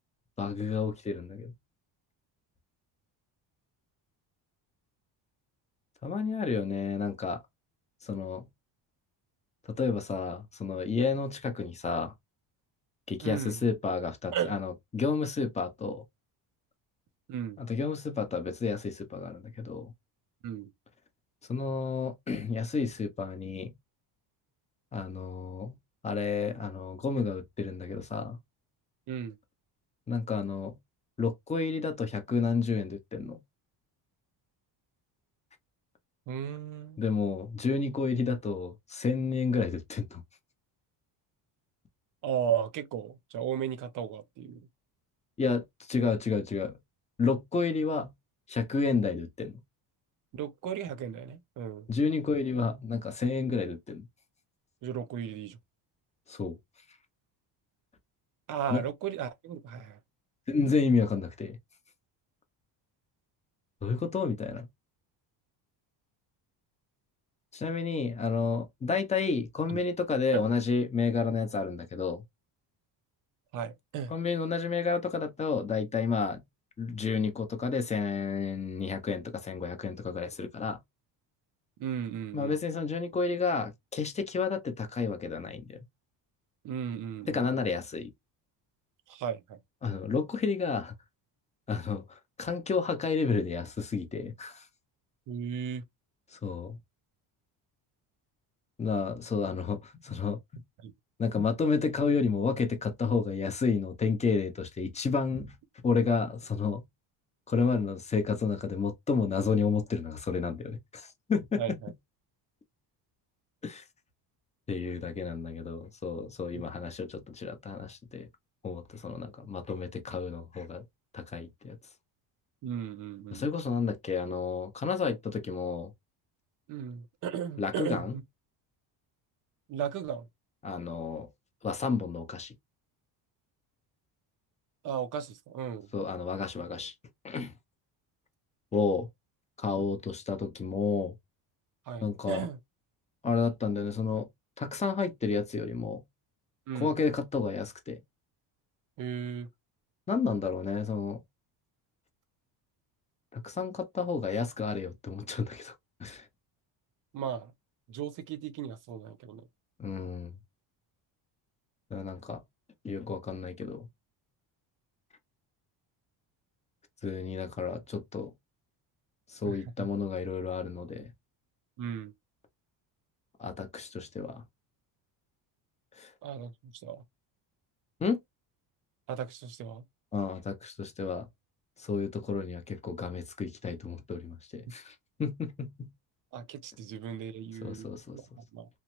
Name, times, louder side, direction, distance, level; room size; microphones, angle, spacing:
voice 1, 0.4-1.5 6.0-7.4 8.0-8.5 9.7-12.1 13.1-16.0 17.6-19.9 21.5-23.7 24.9-25.8 26.0-28.4 30.1-30.8 31.2-33.4 37.0-40.2 45.4-46.8 47.2-48.1 48.5-49.6 51.9-54.1 56.3-56.6 58.7-58.8 60.5-61.6 63.8-64.7 67.5-72.2 74.1-76.4 76.8-80.8 82.3-85.8 87.3-88.1 89.8-90.9 91.7-92.0 92.4-94.7 96.3-96.8 98.8-100.6 101.2-105.6 105.8-106.8 107.5-111.8 113.6-113.8 114.7-118.3 118.6-120.8 121.1-121.8 123.3-125.9 127.6-128.2 130.6-131.3 131.6-132.5 135.9-136.9 137.2-137.5 138.7-139.1 139.6-141.1 142.0-142.5 143.2-144.3 144.6-146.0 146.8-148.0 150.1-151.2 153.3-155.7 156.0-156.3 159.8-160.3 161.9-162.4 162.8-163.9 167.0-168.3 169.3-171.1 173.4-174.4 176.0-176.1 178.0-178.2 180.1-181.3 181.8-184.9 185.2-185.9 187.6-188.2, left 5 dB, 15° left, 0.4 m, -31 dB
voice 2, 13.2-13.6 14.3-14.6 17.3-17.6 20.4-20.7 29.1-29.4 36.3-37.0 42.2-44.6 50.3-51.9 54.8-55.6 58.5-60.0 69.7-69.8 70.3-70.4 73.5-74.1 81.8-82.6 86.6-87.6 89.1-89.6 95.3-95.8 100.8-100.9 111.6-111.9 116.5-116.6 122.6-123.5 126.7-128.2 129.7-130.3 134.8-135.9 141.9-142.6 146.7-147.0 149.0-149.5 157.1-157.5 157.9-159.4 169.4-169.9 171.8-172.1 176.2-177.0 179.1-179.8 186.3-187.9 188.1-188.7, right 8 dB, 45° right, 0.5 m, -35 dB
3.0 x 2.0 x 2.9 m
cardioid pair, 145°, 44 cm